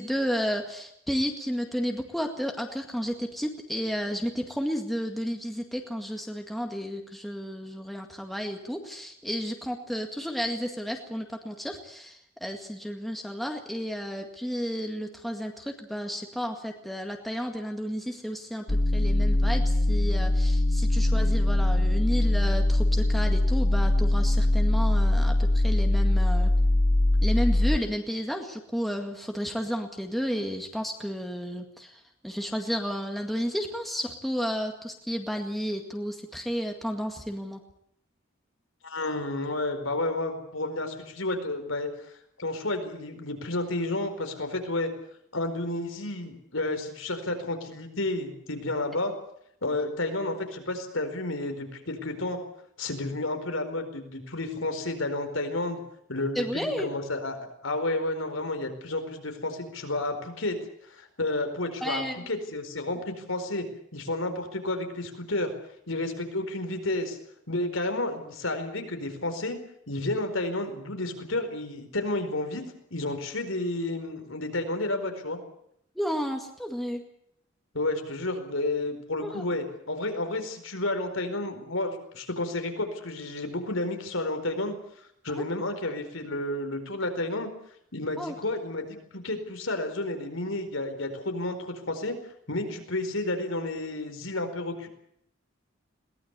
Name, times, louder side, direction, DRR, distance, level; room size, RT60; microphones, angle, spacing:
voice 1, 0.0-26.5 27.2-37.6 56.4-56.9 61.8-62.2 76.0-77.0 79.2-79.5 85.3-85.4 88.2-88.3, equal, ahead, 3 dB, 2.0 m, -32 dB
sound 1, 18.7-27.8, left 1 dB, 40° left, 1.0 m, -22 dB
voice 2, 38.8-41.9 42.4-44.9 45.3-49.1 49.6-52.4 52.8-55.8 56.1-60.6 60.9-63.6 63.9-65.5 65.9-67.2 67.5-69.6 69.9-72.6 72.9-75.4 77.7-84.7 85.2-87.5 87.9-92.1 92.5-94.9, left 2 dB, 85° left, 7 dB, 4.5 m, -31 dB
21.5 x 19.0 x 8.2 m, 0.73 s
head